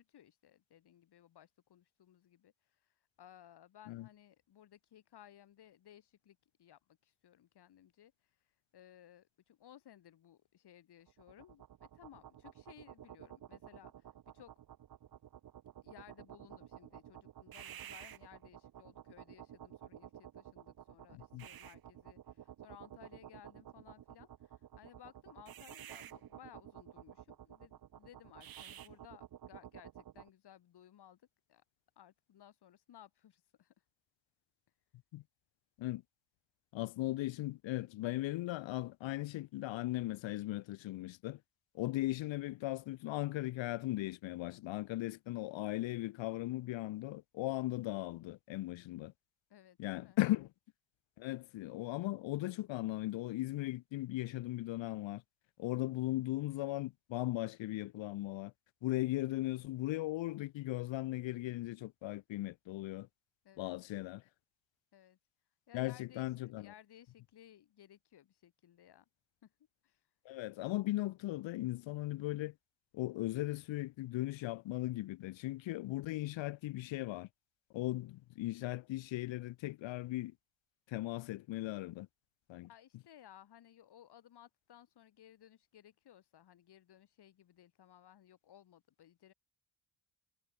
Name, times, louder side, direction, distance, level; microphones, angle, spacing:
voice 1, 0.0-14.5 15.8-31.6 32.0-33.8 49.5-50.2 63.4-63.8 64.9-65.2 65.7-69.0 69.4-69.5 69.8-70.1 82.6-89.3, left 11 dB, 60° left, 2.7 m, -60 dB
sound 1, 11.1-30.3, right 11 dB, 50° right, 1.3 m, -52 dB
voice 2, 21.1-21.5 35.1-35.2 35.8-36.0 36.7-41.4 41.7-49.1 49.8-50.5 51.2-55.2 55.6-58.5 58.8-63.1 63.6-64.2 65.7-66.7 70.2-72.5 72.9-77.3 77.7-80.3 80.9-82.1 82.5-82.7, left 17 dB, 85° left, 1.0 m, -38 dB
cardioid pair, 105°, 44 cm